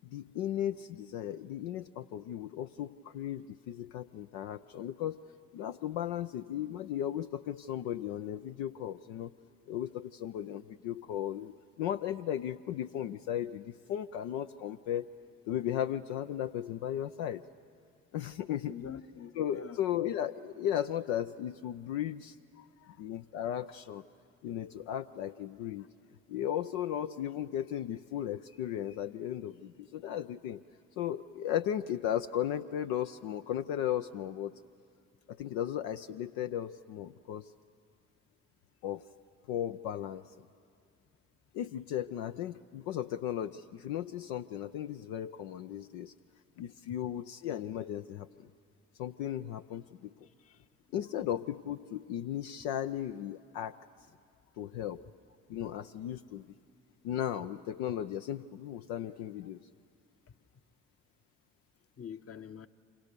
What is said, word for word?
the innate desire, the innate part of you would also crave the physical interaction because you have to balance it. Imagine you're always talking to somebody on a video calls, you know, you're always talking to somebody on video call. No matter if like you put the phone beside you, the phone cannot compare to maybe having to having that person by your side. Exactly. So, Yeah. so in, a- in as much as it will bridge the interaction, you know, to act like a bridge, you're also not even getting the full experience at the end of the day. So that's the thing. So I think it has connected us more, connected us more, but I think it has also isolated us more because of poor balancing. If you check now, I think because of technology, if you notice something, I think this is very common these days. If you would see an emergency happening, something happened to people, instead of people to initially react to help, you know, as it used to be, now with technology, I think people, people will start making videos. You can imagine.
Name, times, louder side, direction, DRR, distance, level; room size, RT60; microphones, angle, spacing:
voice 1, 0.0-5.2 5.5-9.3 9.7-15.1 15.5-17.5 18.1-18.9 19.4-22.4 23.0-24.0 24.4-25.9 26.3-30.6 31.0-34.5 35.3-37.5 38.8-39.1 39.5-40.4 41.5-46.1 46.6-48.5 49.0-50.1 50.9-53.7 54.6-55.1 55.5-56.4 57.0-59.6, left 11 dB, 75° left, 9 dB, 0.6 m, -36 dB
voice 2, 18.7-19.8 22.6-23.0 50.4-50.6 55.0-55.1 55.5-55.8 62.0-62.7, left 7 dB, 40° left, 12 dB, 1.0 m, -46 dB
29.0 x 26.5 x 6.8 m, 2.3 s
hypercardioid pair, 45°, 36 cm